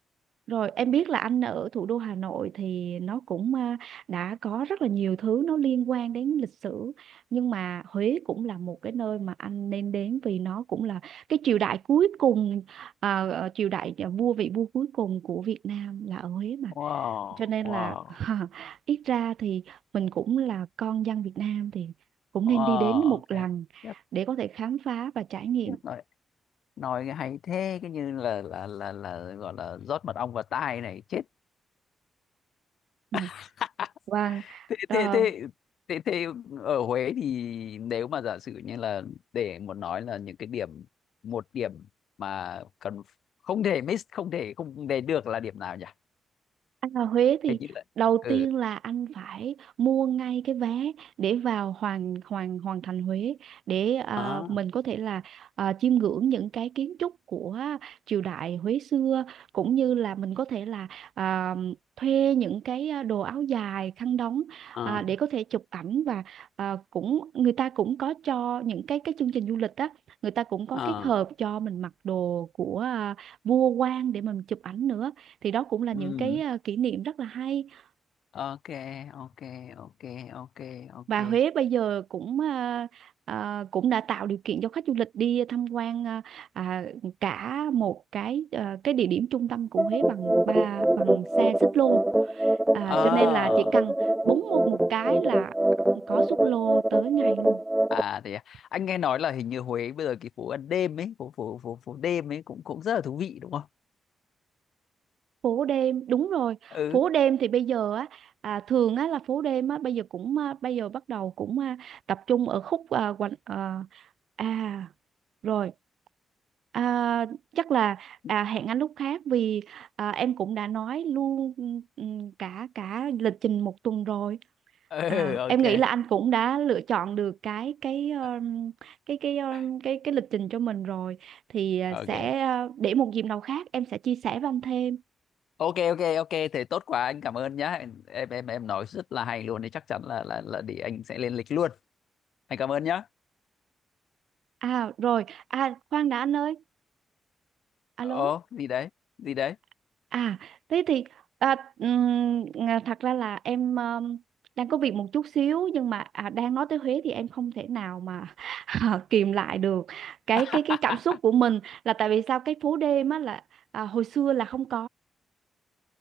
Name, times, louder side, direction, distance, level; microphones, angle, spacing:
voice 1, 0.5-16.7 17.4-21.9 22.3-25.8 33.1-33.3 34.1-35.3 46.8-47.6 48.0-70.0 70.2-77.8 81.1-94.0 94.2-95.5 96.1-97.6 105.4-114.0 114.4-114.9 115.4-115.7 116.7-124.4 125.1-135.0 144.6-146.6 148.0-148.3 150.1-151.1 151.4-154.2 154.6-163.4 163.7-164.9, right 10 dB, 75° right, 1.6 m, -28 dB
voice 2, 16.8-18.2 22.5-23.4 23.8-23.9 25.6-26.0 26.8-31.2 33.1-33.9 34.2-35.5 35.9-40.9 41.2-41.9 42.2-43.0 43.4-45.9 48.2-48.5 54.2-54.6 64.7-65.1 70.7-71.1 75.9-76.4 78.3-81.4 92.9-93.7 97.9-103.7 106.7-107.0 124.9-125.8 129.5-129.6 131.9-132.3 135.6-141.8 142.5-143.1 148.0-148.9 149.2-149.6 160.3-161.0, left 9 dB, 70° left, 7.6 m, -31 dB
sound 1, 89.8-98.0, right 1 dB, 10° right, 1.7 m, -24 dB
wide cardioid pair, 140°, 0 cm